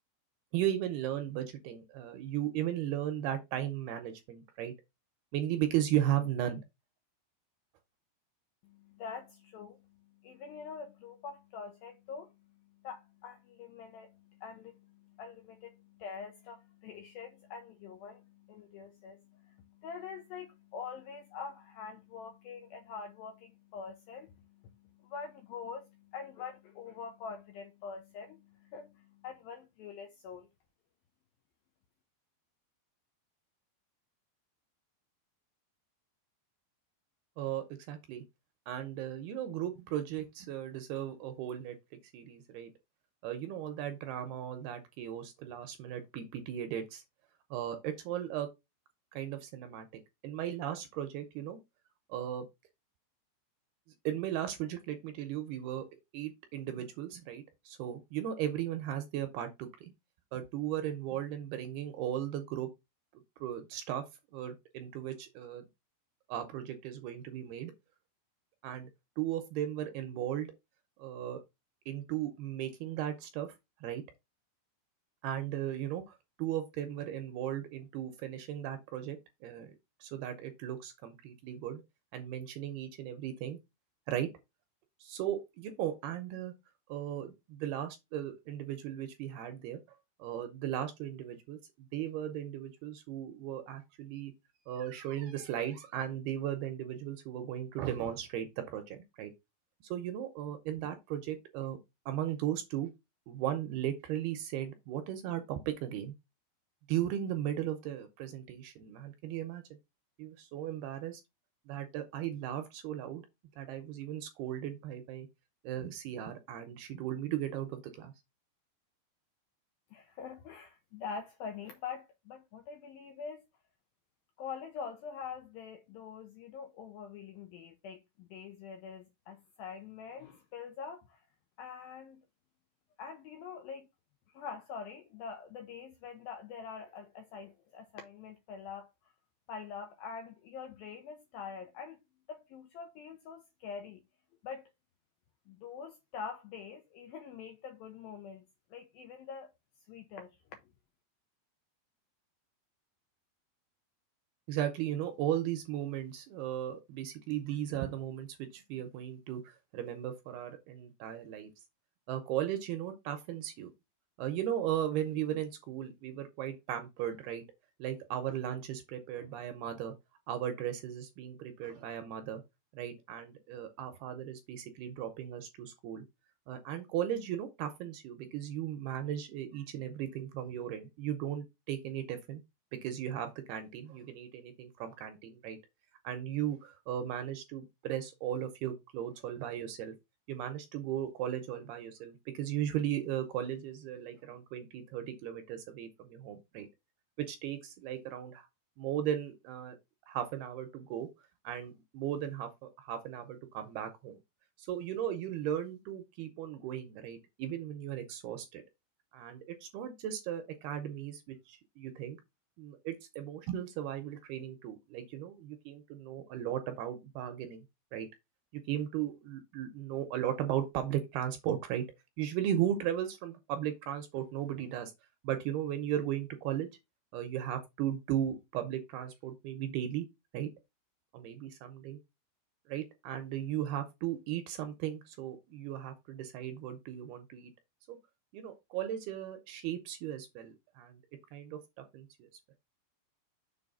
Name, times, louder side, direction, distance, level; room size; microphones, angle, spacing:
voice 1, 0.5-4.7 5.3-6.6 37.4-38.2 38.7-41.8 42.1-42.7 43.2-47.0 47.5-48.5 49.1-49.9 50.2-51.6 52.1-52.5 54.1-55.8 56.1-59.9 60.3-62.7 63.4-64.0 64.3-65.7 66.3-67.7 68.6-68.9 69.2-70.5 71.0-71.4 71.9-73.5 73.8-74.0 75.2-76.0 76.4-79.2 79.4-79.7 80.0-81.8 82.1-83.6 84.1-84.3 85.0-86.5 86.9-89.8 90.2-94.3 94.7-99.3 99.8-101.8 102.1-102.9 103.3-106.1 106.9-109.6 110.2-111.2 111.7-113.3 113.6-115.3 115.6-118.1 154.5-161.5 162.1-163.7 164.2-167.4 167.8-169.9 170.3-172.4 172.7-176.1 176.5-182.4 182.8-185.6 186.0-190.0 190.3-196.7 197.2-198.5 198.8-199.8 200.1-201.1 201.4-204.2 204.6-208.6 209.1-212.2 212.6-217.7 217.9-218.1 218.5-221.8 222.2-224.9 225.2-226.7 227.1-230.1 230.3-230.5 231.1-232.0 232.7-237.5 237.9-238.0 238.3-241.0 241.3-242.3, right 11 dB, 75° right, 2.5 m, -36 dB
voice 2, 8.6-9.8 10.2-12.3 12.8-24.7 25.0-30.5 119.9-123.4 124.4-131.2 131.6-132.2 133.0-133.9 134.3-138.9 139.5-142.0 142.3-144.0 144.4-144.6 145.5-148.5 148.7-149.5 149.9-150.3, left 6 dB, 80° left, 2.1 m, -45 dB
7.0 x 3.1 x 5.3 m
omnidirectional pair, 5.1 m